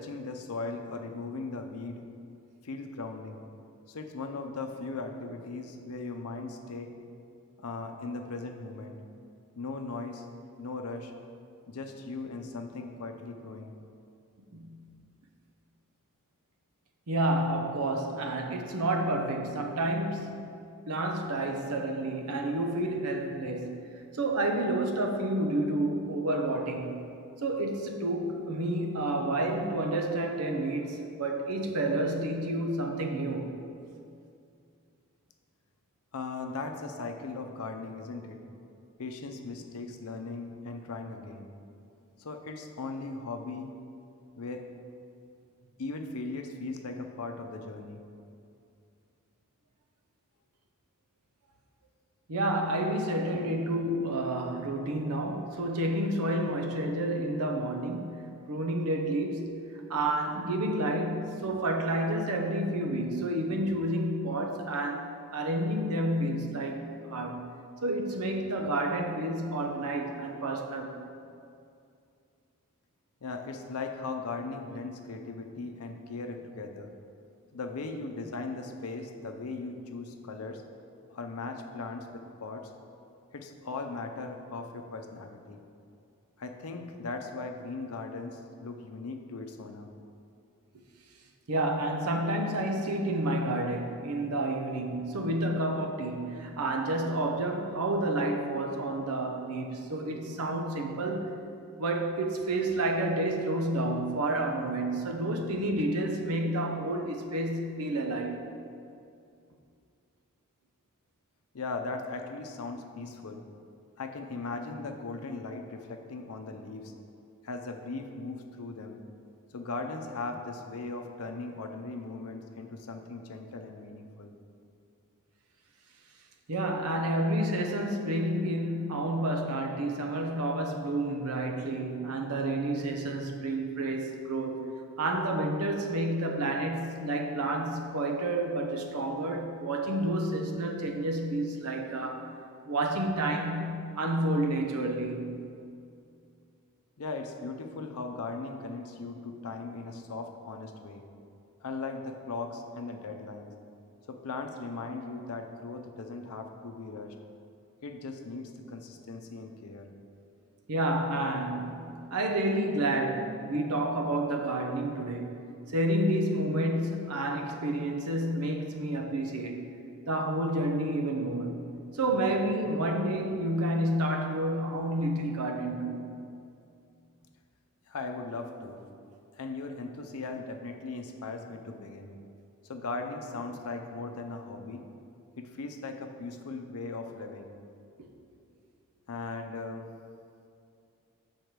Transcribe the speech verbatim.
Touching the soil or removing the weed feels grounding. So it's one of the few activities where your mind stay uh, in the present moment. No noise, no rush, just you and something quietly growing. Yeah, of course, and it's not perfect. Sometimes plants die suddenly and you feel helpless. So I will lost a few due to overwatering. So it's took me a while to understand their needs, but each failure teach you something new. Uh, that's a cycle of gardening, isn't it? Patience, mistakes, learning, and trying again. So it's only hobby where even failures feels like a part of the journey. Yeah, I will settled into uh, routine now. So checking soil moisture in the morning, pruning dead leaves, and giving light. So fertilizers every few weeks. So even choosing pots and arranging them feels like art. So it's make the garden feels organized and personal. Yeah, it's like how gardening blends creativity and care together. The way you design the space, the way you choose colors or match plants with pots, it's all matter of your personality. I think that's why green gardens look unique to its owner. Yeah, and sometimes I sit in my garden in the evening, so with a cup of tea, and just observe how the light falls on the leaves. So it sounds simple, but it feels like a day slows down for a moment. So those teeny details make the whole space feel alive. Yeah, that actually sounds peaceful. I can imagine the golden light reflecting on the leaves as the breeze moves through them. So gardens have this way of turning ordinary movements into something gentle and meaningful. Yeah, and every season bring in own personality. Summer flowers bloom brightly, and the rainy seasons bring fresh growth. And the winters make the planets like plants quieter but stronger. Watching those seasonal changes feels like uh, watching time unfold naturally. Yeah, it's beautiful how gardening connects you to time in a soft, honest way, unlike the clocks and the deadlines. So plants remind you that growth doesn't have to be rushed. It just needs the consistency and care. Yeah, and I really glad we talk about the gardening today. Sharing these moments and experiences makes me appreciate the whole journey even more. So maybe one day you can start your own little garden too. I would love to. And your enthusiasm definitely inspires me to begin. So, gardening sounds like more than a hobby, it feels like a peaceful way of living. And uh,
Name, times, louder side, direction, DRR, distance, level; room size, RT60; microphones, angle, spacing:
voice 1, 0.0-2.1 2.6-3.4 3.9-7.0 7.6-9.0 9.6-10.3 10.6-11.1 11.7-13.7 36.1-38.4 39.0-41.5 42.2-43.7 44.4-44.7 45.8-48.0 73.2-76.9 77.5-80.6 81.1-82.7 83.3-85.6 86.4-89.9 111.5-113.5 114.0-116.9 117.4-119.0 119.5-124.3 147.0-151.0 151.6-153.5 154.1-157.2 157.8-159.9 177.9-178.8 179.3-182.1 182.7-184.9 185.3-187.5 189.1-189.9, left 3 dB, 75° left, 5 dB, 0.6 m, -38 dB
voice 2, 14.5-14.9 17.1-23.8 24.1-27.0 27.4-33.5 52.3-58.2 58.5-59.6 59.9-67.5 67.8-71.0 91.5-101.4 101.8-108.5 126.5-134.6 135.0-142.3 142.7-145.4 160.7-161.8 162.1-165.4 165.7-169.7 170.1-171.6 171.9-176.1 188.0-188.1, right 1 dB, 85° right, 3 dB, 0.7 m, -30 dB
6.6 x 4.4 x 4.6 m, 2.4 s
head